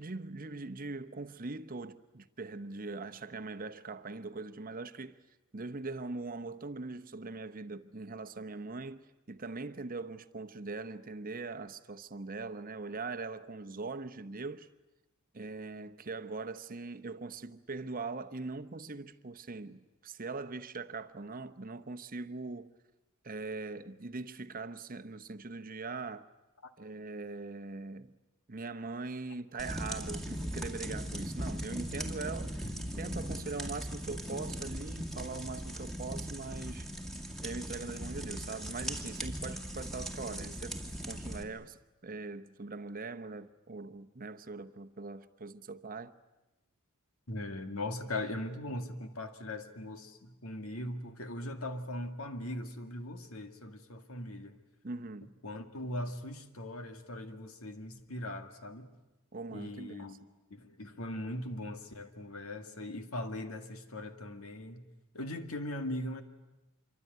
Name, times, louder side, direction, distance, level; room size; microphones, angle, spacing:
voice 1, 0.0-5.1 5.5-14.7 15.3-22.7 23.2-26.3 26.8-28.1 28.5-32.7 33.0-36.9 37.4-41.8 42.0-46.1 54.8-55.4 59.3-60.2, right 3 dB, 40° right, 0.9 m, -41 dB
sound 1, 29.6-41.4, equal, ahead, 2.2 m, -39 dB
voice 2, 47.3-54.6 55.4-58.9 59.5-60.2 60.5-64.9 65.1-66.2, left 1 dB, 80° left, 2.1 m, -40 dB
26.5 x 24.0 x 9.2 m
head